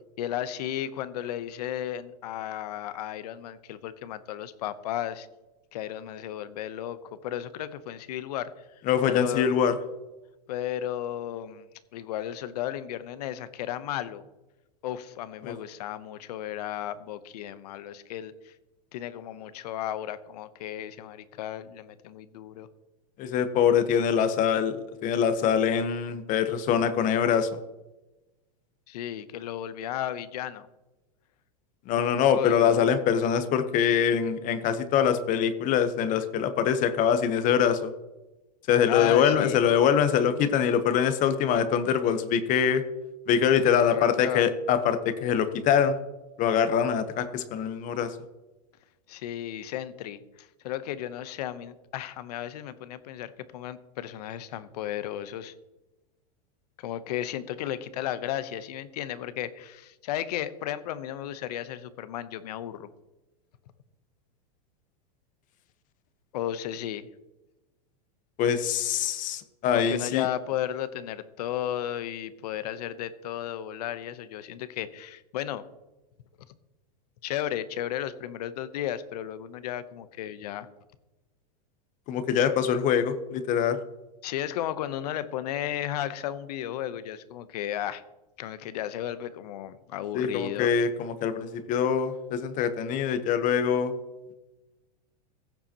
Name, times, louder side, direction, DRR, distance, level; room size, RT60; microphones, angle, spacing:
voice 1, 0.2-5.3 5.7-8.5 9.0-9.5 10.5-11.7 11.9-14.2 14.8-18.5 18.9-22.7 28.9-30.7 32.0-32.8 38.9-39.6 43.6-44.5 49.1-55.5 56.8-62.9 66.3-67.1 69.7-75.7 77.2-80.7 84.2-88.0 88.4-90.7, left 11 dB, 70° left, 14 dB, 0.8 m, -34 dB
voice 2, 8.9-9.8 15.4-15.5 23.2-27.6 31.9-37.9 38.7-42.8 43.3-46.0 46.4-48.1 68.4-70.3 82.1-83.8 90.1-93.9, left 8 dB, 40° left, 11 dB, 1.0 m, -24 dB
15.5 x 7.0 x 2.9 m, 1.0 s
supercardioid pair, 125°, 21 cm